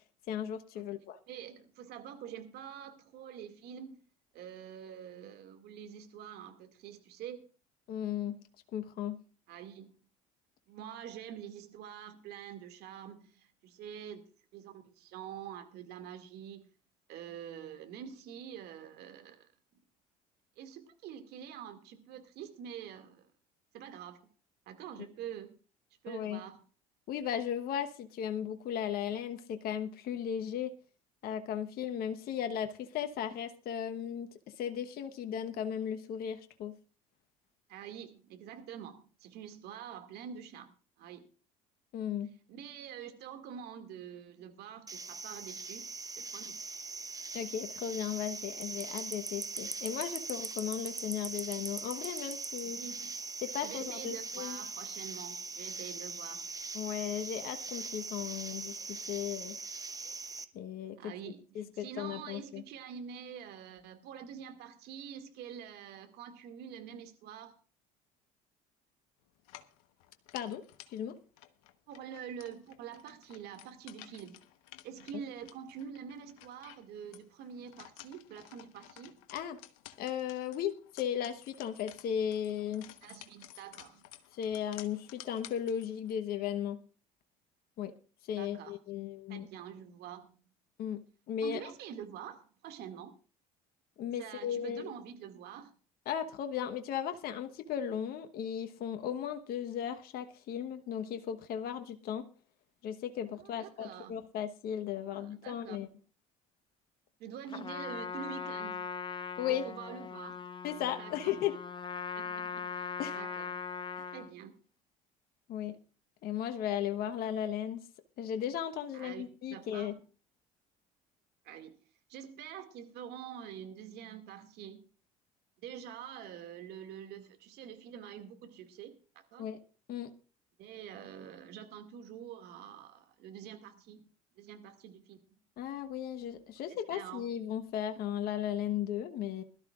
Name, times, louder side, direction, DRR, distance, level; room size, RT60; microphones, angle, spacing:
voice 1, 0.3-1.2 7.9-8.4 8.7-9.2 26.1-26.4 27.1-30.7 31.2-34.3 34.6-36.7 41.9-42.3 47.3-52.8 53.4-54.6 56.7-59.6 60.5-61.1 61.5-62.6 70.3-70.6 70.9-71.2 79.3-79.6 80.0-82.9 84.4-86.8 87.8-87.9 88.3-89.5 90.8-91.0 91.3-91.6 94.0-94.8 96.1-102.3 102.8-105.9 109.4-109.7 110.6-111.6 113.0-113.2 115.5-115.8 116.2-117.8 118.2-120.0 129.4-129.6 129.9-130.1 135.6-139.4, left 9 dB, 60° left, 7 dB, 1.1 m, -36 dB
voice 2, 1.3-4.0 4.3-7.5 9.5-9.9 10.7-16.6 17.1-19.8 20.6-23.2 23.7-24.2 24.7-25.6 26.0-26.7 37.7-41.3 42.5-46.5 52.6-53.2 53.6-56.4 61.0-67.6 71.9-74.4 74.8-79.1 83.0-84.0 88.4-88.8 89.3-90.4 91.4-93.1 94.2-95.7 103.3-104.1 105.1-105.8 107.2-108.9 109.5-110.4 111.0-111.3 112.2-113.5 114.1-114.6 118.9-119.2 119.5-120.0 121.4-121.8 122.1-124.9 125.6-129.4 130.6-134.0 134.4-135.2 136.7-137.3, right 9 dB, 65° right, 6 dB, 2.2 m, -46 dB
sound 1, 44.9-60.4, right 4 dB, 20° right, 1.0 m, -41 dB
sound 2, 69.4-86.2, left 13 dB, 75° left, 1.1 m, -54 dB
Trumpet, 107.5-114.3, left 5 dB, 25° left, 0.9 m, -40 dB
21.0 x 12.5 x 2.4 m, 0.36 s
hypercardioid pair, 65°, 18 cm